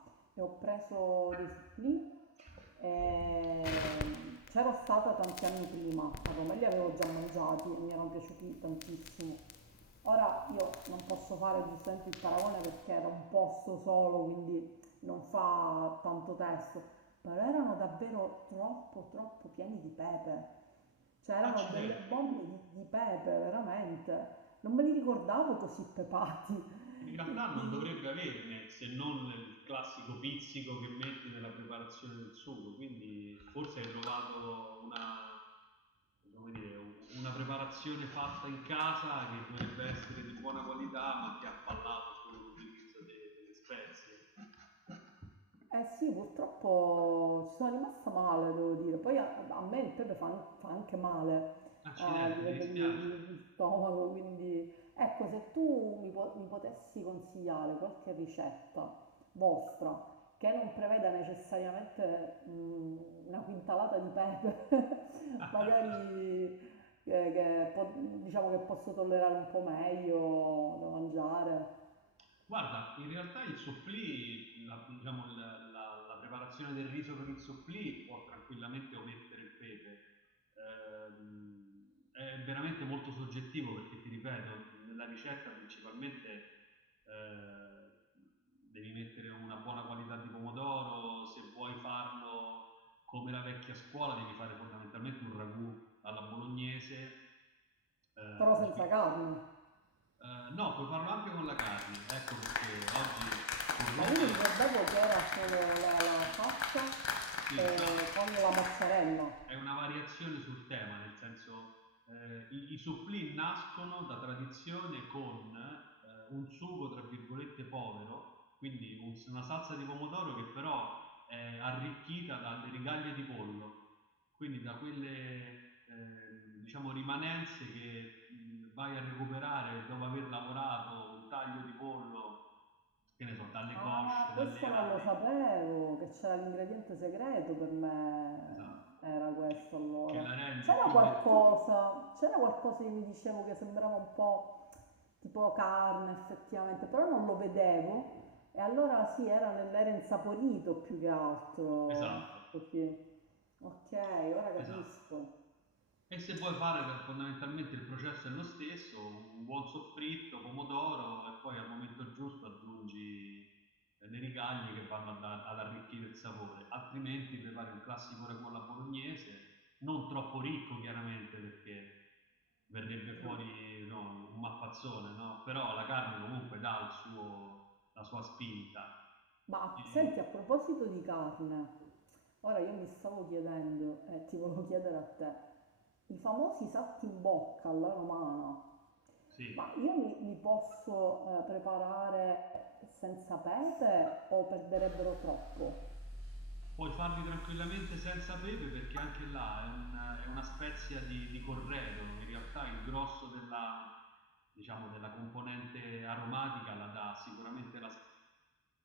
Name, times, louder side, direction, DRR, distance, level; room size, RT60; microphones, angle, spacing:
voice 1, 0.4-1.5 1.8-2.1 2.8-9.4 10.0-14.7 15.0-16.9 17.2-20.5 21.3-24.3 24.6-27.9 45.7-51.5 52.0-54.7 55.0-58.9 59.3-60.1 60.4-71.7 98.4-99.4 104.0-107.0 107.6-109.4 133.7-140.3 140.7-144.5 145.2-152.2 152.5-153.0 153.6-155.3 173.2-173.4 179.5-181.7 182.4-185.4 186.1-188.6 189.6-192.7 193.0-195.8, right 4 dB, 60° right, 6 dB, 0.4 m, -35 dB
Crackle, 3.0-12.8, left 5 dB, 45° left, 0.5 m, -48 dB
voice 2, 21.4-22.2 27.0-35.4 36.2-45.3 51.8-53.2 65.4-66.0 72.5-80.0 80.6-86.4 87.1-92.6 93.1-95.8 96.0-97.2 98.2-98.6 100.2-103.4 103.8-104.4 107.4-108.0 109.5-111.7 112.1-118.2 118.6-121.0 121.3-123.7 124.4-132.4 133.2-135.1 138.5-138.8 140.1-141.1 151.9-152.2 154.6-154.8 156.1-163.4 164.0-169.4 169.8-171.9 172.7-177.6 178.0-178.9 179.8-180.1 189.3-189.6 196.8-203.9 204.6-208.0, right 2 dB, 30° right, 4 dB, 0.9 m, -44 dB
sound 1, 101.5-108.9 109.2-109.4, left 4 dB, 85° left, 0.9 m, -38 dB
sound 2, 194.7-203.0, equal, 85° right, 2.1 m, -46 dB
10.0 x 5.0 x 4.9 m, 1.2 s
head